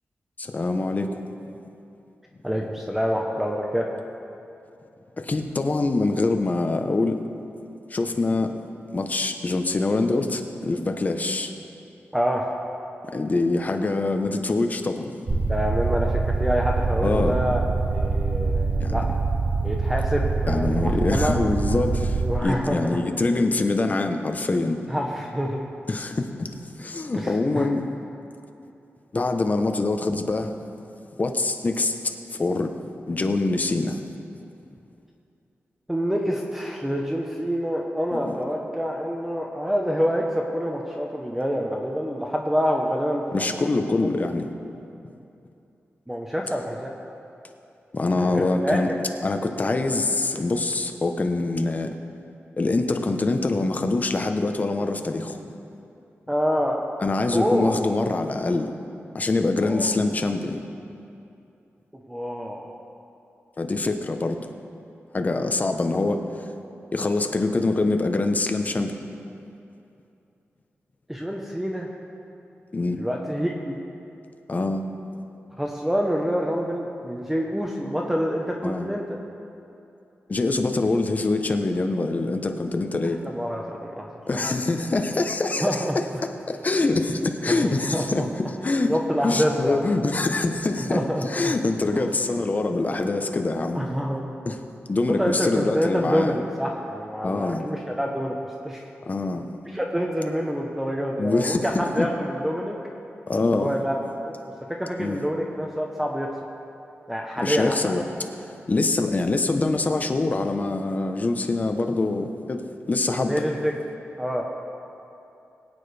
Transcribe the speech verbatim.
السلام عليكم. عليكم السلام ورحمة الله وبركاته. أكيد طبعا من غير ما أقول شفنا ماتش جون سينا وراندي أورتن اللي في باكلاش. اه يعني دي حاجة ما تتفوتش طبعا. ده مما لا شك فيه أي حد فوته ده اه إيه، لا يعني يتحاسب في يعني محكمة بالظبط يت- يعني يترجم في ميدان عام حرفيا. عموما بعد ما الماتش دوت خلص بقى واتس نيكست فور جون سينا. النكست لجون سينا انا اتوقع انه هذا هو هيكسب كل ماتشاته اللي جايه غالبا لحد بقى هو غالبا مش كله كله يعني. ما هو مش هيخسر حاجه انا في كان الاخر. انا كنت عايز بص هو كان الانتر كونتيننتال هو ما خدوش لحد دلوقتي ولا مره في تاريخه. اه انا عايزه يكون اوه واخده مره على الاقل عشان يبقى جراند سلام تشامبيون. واو فدي فكره برضو حاجه صعبه ان هو يخلص كاريو كده من غير ما يبقى جراند سلام تشامبيون. جون سينا مم. دلوقتي هيجي اه خسران الرويال رامبل من جاي اوسو بطل الانتر اه كونتيننتال. جي اس باتر وورلد هيفي ويت تشامبيون يا ابني الانتر كونتيننتال ايه. طب ضبط الاحداث ده. انت رجعت السنه اللي ورا بالاحداث كده يا عم. دومينيك بطل انتر ميستيريو دلوقتي اللي كونتيننتال معاه. دومينيك صح؟ يعني ما- اه اكيد مش هيلعب دومينيك مستشفى، اه مش هتنزل منه للدرجه دي. يعني ممكن حد ياخد من دومينيك هو اه يلعب، بس الفكره فكره ان دومينيك في نفس الوقت صعب يخسر يعني مش حاليا هيخسر حاليا. لسه يعني لسه قدامنا سبع شهور على ما جون سينا برضو كده لسه هي حبه. دي الفكره اه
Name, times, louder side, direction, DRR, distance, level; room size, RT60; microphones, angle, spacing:
voice 1, 0.4-1.2 5.2-7.2 7.9-8.5 8.9-11.5 13.0-15.3 17.0-17.4 18.8-19.0 20.5-24.8 25.9-26.5 26.8-27.8 29.1-30.5 31.2-32.7 33.1-34.0 38.1-38.3 43.3-44.5 47.9-48.9 49.2-52.0 52.6-55.4 57.0-58.7 59.1-60.6 63.6-64.4 65.1-66.5 66.9-69.0 72.7-73.0 74.5-74.8 78.6-78.9 80.3-83.2 84.3-86.0 86.5-88.9 89.2-93.9 94.5-94.6 94.9-96.3 97.2-97.7 99.1-99.5 101.2-102.1 103.3-103.7 105.0-105.2 107.4-108.0 108.7-112.6 112.9-113.3, left 2 dB, 35° left, 6 dB, 0.9 m, -24 dB
voice 2, 2.4-3.9 12.1-12.5 15.5-17.6 17.9-19.2 19.6-21.4 22.2-23.0 24.9-25.7 27.1-27.7 35.9-43.6 44.0-44.1 46.1-46.9 48.2-48.8 49.6-49.7 56.3-56.8 57.3-57.8 59.5-59.9 62.1-62.7 71.1-71.9 72.9-73.8 75.6-79.0 83.2-84.1 85.6-86.0 87.5-88.2 88.9-89.8 90.9-91.5 91.9-92.1 93.7-94.3 95.1-98.3 98.6-98.8 99.7-102.7 103.5-104.0 104.3-104.4 104.7-106.3 107.1-108.0 113.3-113.7 114.2-114.4, equal, 5° right, 0 dB, 0.9 m, -27 dB
sound 1, 15.3-22.4, right 4 dB, 35° right, 0.5 m, -24 dB
21.5 x 8.9 x 3.4 m, 2.8 s
wide cardioid pair, 95°, 5 cm